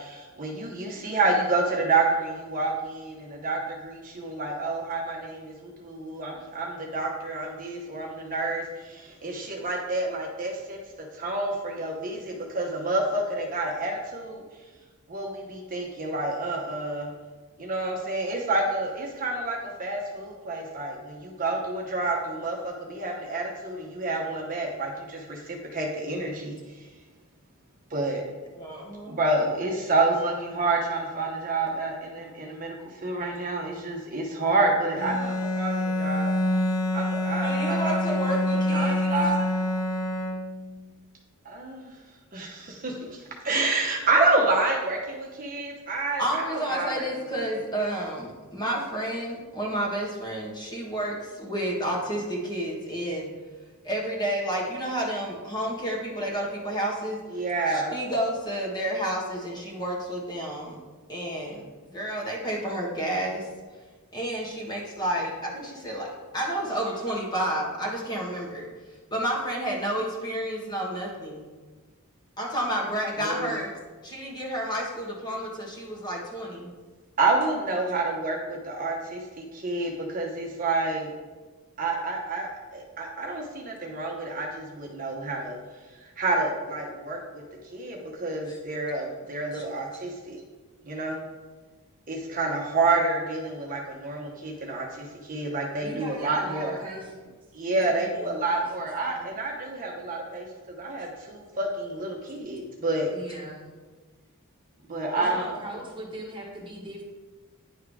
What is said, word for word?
when you, you see how you go to the doctor and you walk in and the doctor greets you and like, oh, hi, my name is woo I'm, I'm the doctor, I'm this, or I'm the nurse, and shit like that. Like, that sets the tone for your visit, because a motherfucker that got an attitude, will we be thinking like, uh-uh, you know what I'm saying? It's like a, it's kind of like a fast food place. Like, when you go through a drive-through, motherfucker be having an attitude and you have one back. Like, you just reciprocate the energy. But, bro, it's so fucking hard trying to find a job out in the, in the medical field right now. It's just, it's hard, but I know I'm finding a job. I, I, Do you want to work with kids? Uh, I don't mind working with kids. I, Only reason I say this because um, my friend, one of my best friends, she works with autistic kids in every day. Like, you know how them home care people, they go to people's houses? Yeah. She goes to their houses and she works with them. And, girl, they pay for her gas. And she makes like, I think she said like, I know it's over twenty-five. I just can't remember. But my friend had no experience, no nothing. I'm talking about Brad got her, she didn't get her high school diploma till she was like twenty. I wouldn't know how to work with the autistic kid because it's like, I, I, I, I don't see nothing wrong with it. I just wouldn't know how to, how to like work with the kid because they're a, they're a little autistic, you know? It's kind of harder dealing with like a normal kid than an autistic kid. Like, they do a lot more. Yeah, they do a lot more. I, and I do have a lot of patience because I have two fucking little kids. But yeah, but I don't. Approach with them have to be different.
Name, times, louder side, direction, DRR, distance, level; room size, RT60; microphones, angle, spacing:
voice 1, 0.0-10.8 11.2-14.4 15.1-17.1 17.6-26.6 27.9-28.2 29.1-32.8 33.0-36.3 36.9-38.4 38.7-39.4 41.5-41.9 42.3-43.2 43.4-47.0 57.3-58.0 72.8-72.9 73.2-73.6 77.2-81.1 81.8-85.6 86.2-87.4 87.7-90.4 90.9-91.2 92.1-97.0 97.5-100.5 100.8-103.1 104.9-105.6, right 2 dB, 40° right, -1 dB, 0.9 m, -28 dB
voice 2, 28.5-29.1 37.4-39.0 46.2-53.3 53.8-57.2 57.7-60.8 61.1-61.6 61.9-63.5 64.1-68.7 69.1-71.5 72.4-73.7 74.0-76.7 88.5-88.6 89.5-89.6, right 1 dB, 20° left, -3 dB, 1.5 m, -30 dB
Bowed string instrument, 35.0-40.8, left 1 dB, 75° left, 0.9 m, -26 dB
voice 3, 95.8-97.4 97.7-99.2 103.1-103.7 105.2-107.0, right 1 dB, 25° right, -2 dB, 1.5 m, -40 dB
10.0 x 3.6 x 4.8 m, 1.3 s
head